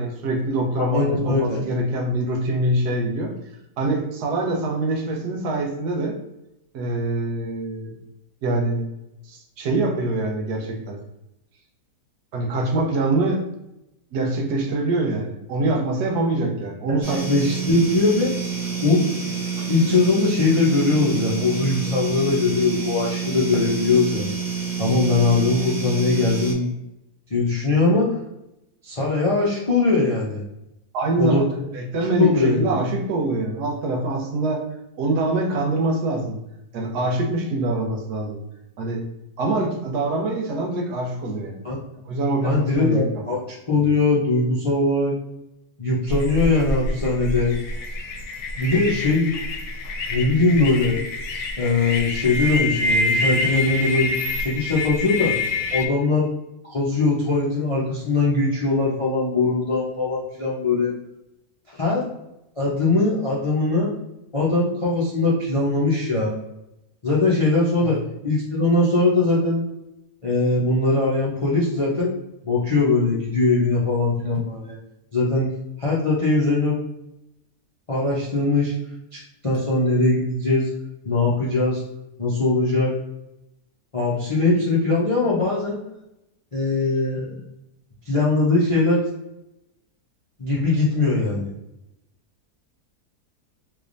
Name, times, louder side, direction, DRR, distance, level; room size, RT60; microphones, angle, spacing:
voice 1, 0.0-3.3 3.8-6.2 6.7-8.0 8.4-8.8 9.3-11.0 12.3-13.4 14.1-17.2 30.9-31.4 31.7-34.6 35.0-36.4 36.7-38.4 38.8-39.0 39.4-41.6 42.1-43.0 43.3-43.4 67.8-68.0, right 2 dB, 85° right, 1 dB, 1.4 m, -24 dB
voice 2, 0.8-1.6 17.1-18.3 18.8-19.0 19.7-24.3 24.8-26.7 27.3-28.1 28.8-30.4 31.2-31.4 32.2-32.8 41.6-41.8 42.4-43.4 43.7-45.1 45.8-47.6 48.6-49.3 50.1-51.0 51.6-54.1 54.4-55.3 55.7-56.3 56.6-61.0 61.8-62.0 62.6-63.9 64.3-66.3 67.0-68.0 68.2-69.6 70.2-72.1 72.4-74.8 75.1-75.5 75.8-76.8 77.9-78.7 79.1-80.7 81.0-81.8 82.2-82.9 83.9-85.8 86.5-87.4 88.1-89.0 90.4-91.5, left 3 dB, 45° left, -5 dB, 0.4 m, -21 dB
sound 1, 17.0-26.5, right 5 dB, 35° right, 0.8 m, -28 dB
sound 2, 46.1-55.9, left 2 dB, 75° left, 1.1 m, -26 dB
3.4 x 3.3 x 2.5 m, 0.87 s
omnidirectional pair, 1.7 m